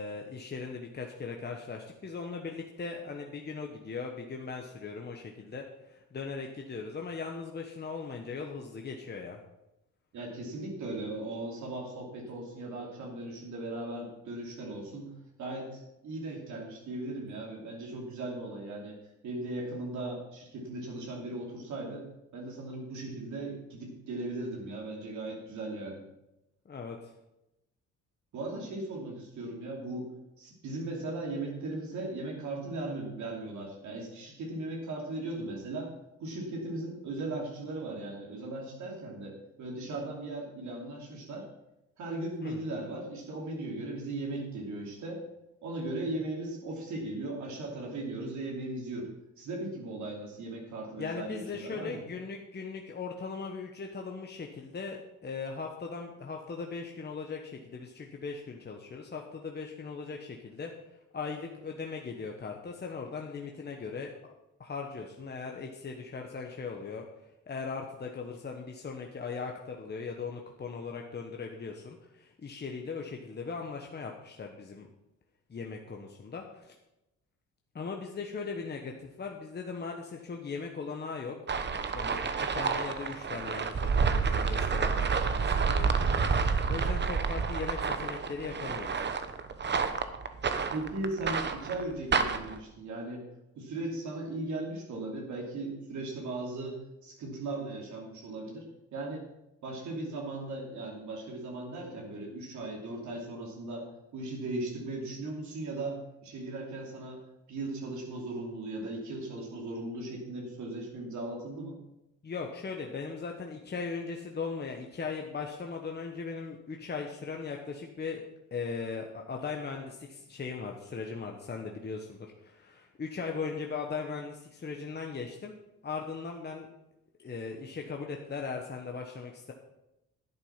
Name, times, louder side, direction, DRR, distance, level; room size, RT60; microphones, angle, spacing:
voice 1, 0.0-9.4 26.6-27.1 42.4-42.6 51.0-60.7 61.1-64.1 64.6-67.0 67.5-74.9 75.5-76.7 77.7-81.3 81.9-86.1 86.4-89.0 112.2-118.2 118.5-125.6 125.8-126.7 127.2-129.5, left 5 dB, 35° left, 2 dB, 1.3 m, -39 dB
voice 2, 10.1-15.1 15.4-19.0 19.2-22.1 22.3-26.0 28.3-30.1 30.4-35.9 36.2-41.5 42.0-45.2 45.6-49.1 49.4-52.0 90.7-93.2 93.5-99.2 99.6-107.2 107.5-111.8, right 2 dB, 70° right, -1 dB, 2.8 m, -38 dB
sound 1, 81.5-92.6, right 5 dB, 35° right, 1.0 m, -29 dB
11.0 x 8.4 x 5.8 m, 0.90 s
cardioid pair, 90°, 30 cm